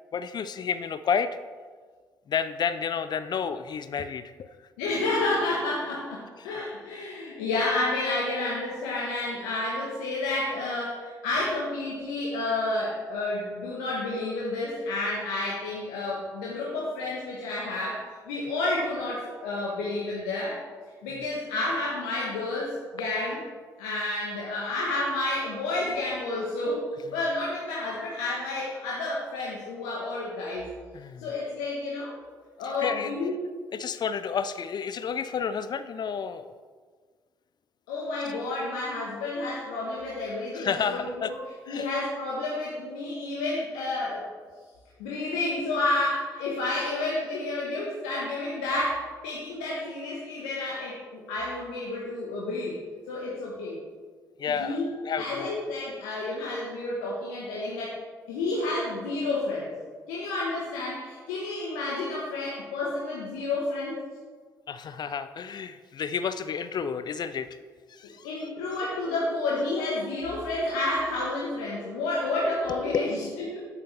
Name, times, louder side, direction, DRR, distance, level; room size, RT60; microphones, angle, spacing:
voice 1, 0.1-1.4 2.3-4.5 6.4-6.5 30.9-31.3 32.6-33.1 33.7-36.6 40.5-41.3 41.7-41.9 54.4-55.5 64.7-67.5 67.9-68.3 68.7-68.8 72.7-72.8, left 7 dB, 45° left, 13 dB, 0.5 m, -31 dB
voice 2, 4.8-20.6 21.0-23.4 23.8-26.9 27.1-30.7 31.2-32.2 32.6-33.3 37.9-41.4 41.7-44.2 45.0-52.8 53.1-53.8 54.6-54.9 55.2-58.0 58.3-59.7 60.1-64.0 68.2-73.6, left 2 dB, 75° left, -5 dB, 1.3 m, -30 dB
9.8 x 8.4 x 3.4 m, 1.5 s
hypercardioid pair, 40°, 10 cm